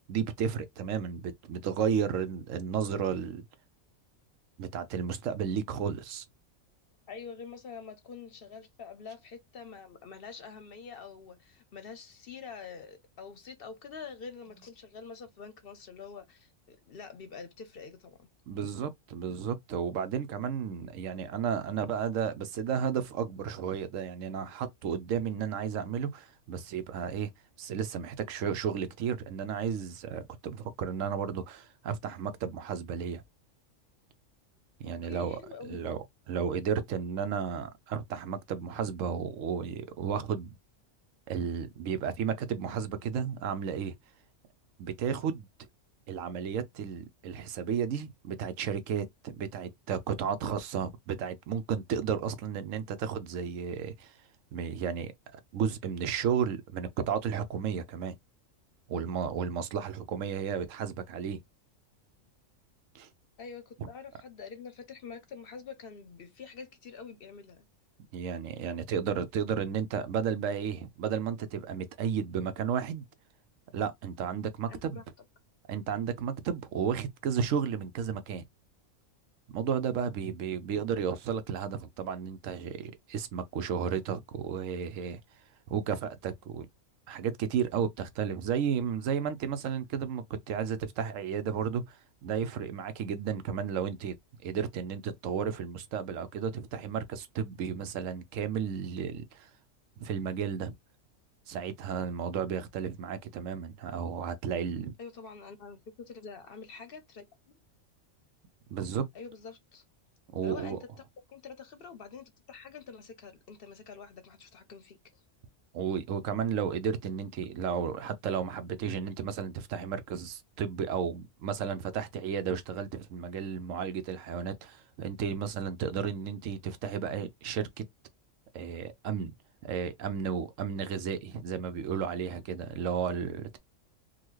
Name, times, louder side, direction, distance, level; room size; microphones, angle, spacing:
voice 1, 0.1-3.4 4.6-6.2 18.5-27.3 27.6-33.2 34.8-40.5 41.3-44.0 44.8-45.5 46.1-54.1 54.5-55.1 55.5-58.1 58.9-61.4 62.9-63.1 63.8-63.9 68.1-73.0 73.7-75.0 75.7-78.4 79.5-85.2 85.7-86.7 87.1-94.2 94.4-99.5 100.0-100.7 101.5-104.9 108.7-109.1 110.3-110.8 115.7-127.8 128.5-129.3 129.6-133.6, right 7 dB, 80° right, 1.0 m, -33 dB
voice 2, 7.1-18.3 35.0-36.0 63.4-67.7 74.7-75.0 105.0-107.6 109.1-109.8 110.4-110.9 111.3-115.2, left 5 dB, 55° left, 0.7 m, -46 dB
3.8 x 2.4 x 3.0 m
omnidirectional pair, 1.3 m